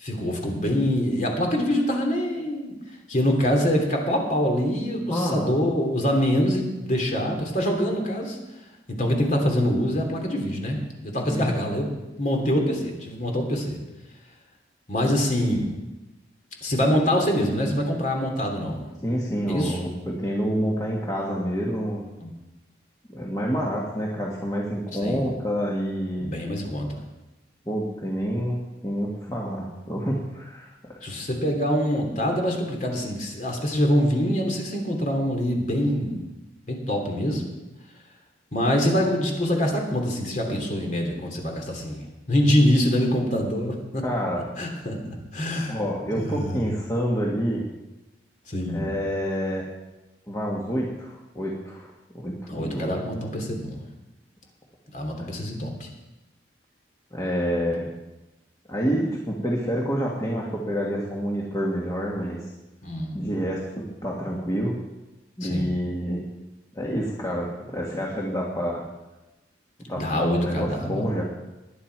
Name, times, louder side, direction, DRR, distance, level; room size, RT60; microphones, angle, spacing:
voice 1, 0.0-2.7 3.1-8.4 8.9-11.9 12.2-13.8 14.9-15.7 16.6-18.8 19.5-19.9 22.2-22.3 24.9-25.3 26.2-27.0 31.0-36.2 36.7-37.4 38.5-44.0 44.6-45.8 46.1-46.7 48.5-48.9 52.5-53.8 54.9-55.9 62.8-63.3 65.4-65.7 70.0-71.0, equal, 45° left, 1 dB, 3.1 m, -25 dB
voice 2, 5.1-5.5 11.3-11.5 19.0-22.0 23.1-26.3 27.7-28.6 28.8-30.7 44.0-44.4 45.7-47.6 48.7-49.6 50.3-51.9 52.1-53.1 55.2-55.3 57.1-57.9 58.7-62.5 63.1-64.7 65.4-66.2 66.7-68.8 69.9-71.2, equal, 20° left, -3 dB, 1.8 m, -28 dB
19.5 x 11.0 x 4.7 m, 1.0 s
head